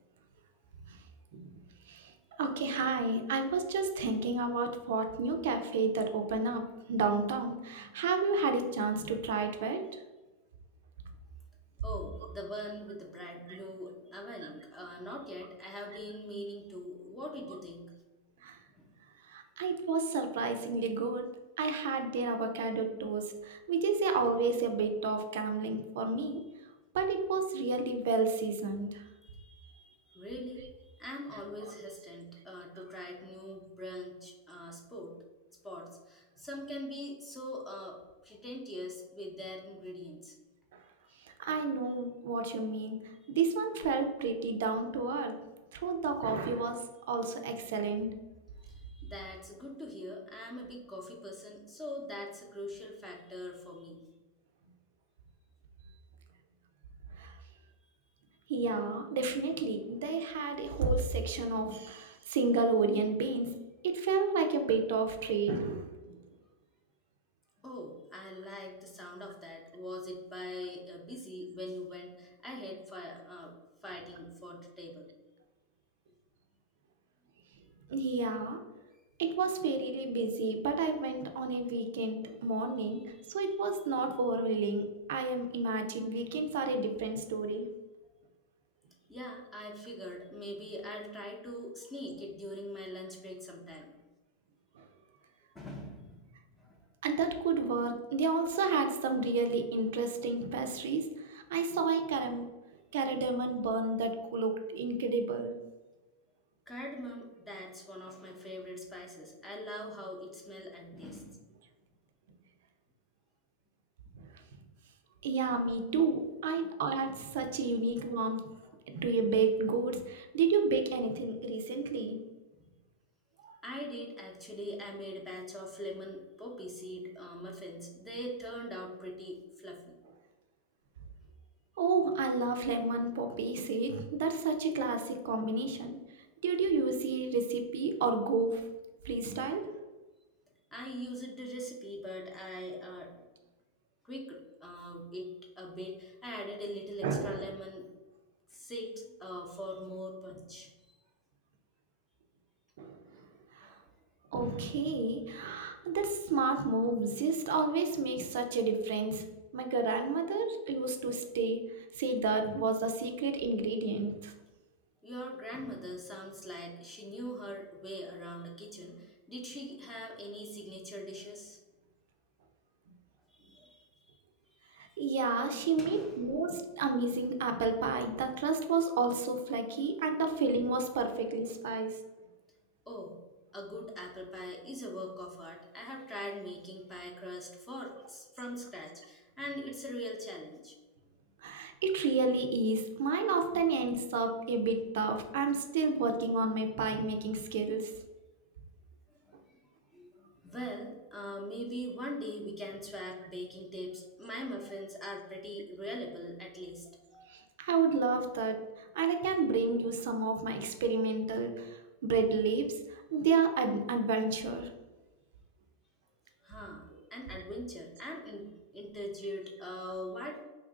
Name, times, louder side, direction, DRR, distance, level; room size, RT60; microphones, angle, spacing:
voice 1, 2.4-9.8 18.4-18.6 19.3-21.2 21.6-26.4 26.9-29.0 31.8-31.9 41.4-43.0 43.3-45.3 45.7-46.8 47.1-48.1 57.2-57.3 58.5-63.5 63.8-65.9 77.9-78.6 79.2-83.0 83.3-87.7 97.0-102.5 102.9-105.6 115.2-118.4 118.9-122.2 123.4-123.5 131.8-136.0 136.4-138.6 139.1-139.6 147.0-147.5 152.8-153.0 153.6-153.7 154.3-159.2 159.5-161.6 161.9-164.3 175.0-181.9 191.4-197.9 207.3-208.6 208.9-214.7, right 4 dB, 75° right, 6 dB, 0.5 m, -31 dB
voice 2, 11.8-17.9 18.7-18.9 26.4-26.5 29.2-35.2 35.6-38.0 38.2-40.3 48.6-54.0 67.6-73.5 73.8-75.1 83.0-83.2 83.9-84.0 89.1-93.9 95.5-96.3 96.6-96.8 106.7-111.5 114.0-114.2 117.1-117.6 118.6-118.7 122.6-122.7 123.6-129.8 140.7-143.2 144.0-147.9 148.5-150.9 153.6-153.9 160.8-160.9 165.0-171.6 173.3-173.8 174.6-175.0 175.8-176.3 181.1-181.2 182.9-183.2 183.5-190.8 199.2-199.4 199.9-207.3 216.4-216.8 217.1-220.4, equal, 10° left, -1 dB, 0.7 m, -43 dB
2.8 x 2.5 x 3.6 m, 1.1 s
supercardioid pair, 125°, 0 cm